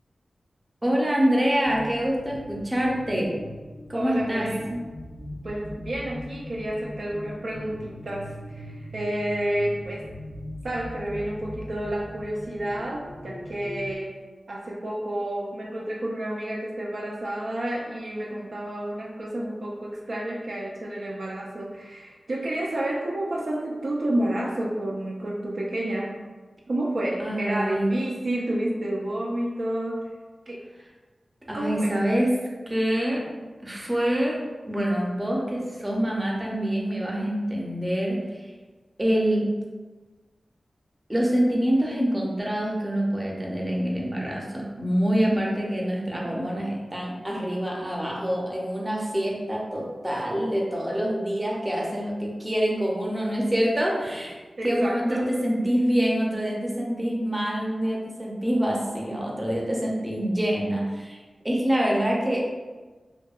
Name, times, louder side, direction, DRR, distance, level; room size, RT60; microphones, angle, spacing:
voice 1, 0.8-3.3 3.9-4.5 27.2-27.9 31.5-32.3 32.7-33.2 33.6-34.4 34.7-38.2 39.0-39.4 41.1-61.2 61.4-62.4, equal, 20° right, -2 dB, 0.6 m, -25 dB
sound 1, 1.7-14.0, left 1 dB, 55° left, 0.3 m, -40 dB
voice 2, 3.9-5.0 5.4-10.1 10.6-14.1 14.5-26.2 26.7-30.1 30.5-30.7 31.5-31.9 45.3-45.5 46.2-46.5 54.6-55.3, right 1 dB, 70° right, -2 dB, 0.3 m, -30 dB
2.7 x 2.2 x 2.3 m, 1.3 s
wide cardioid pair, 60°, 0 cm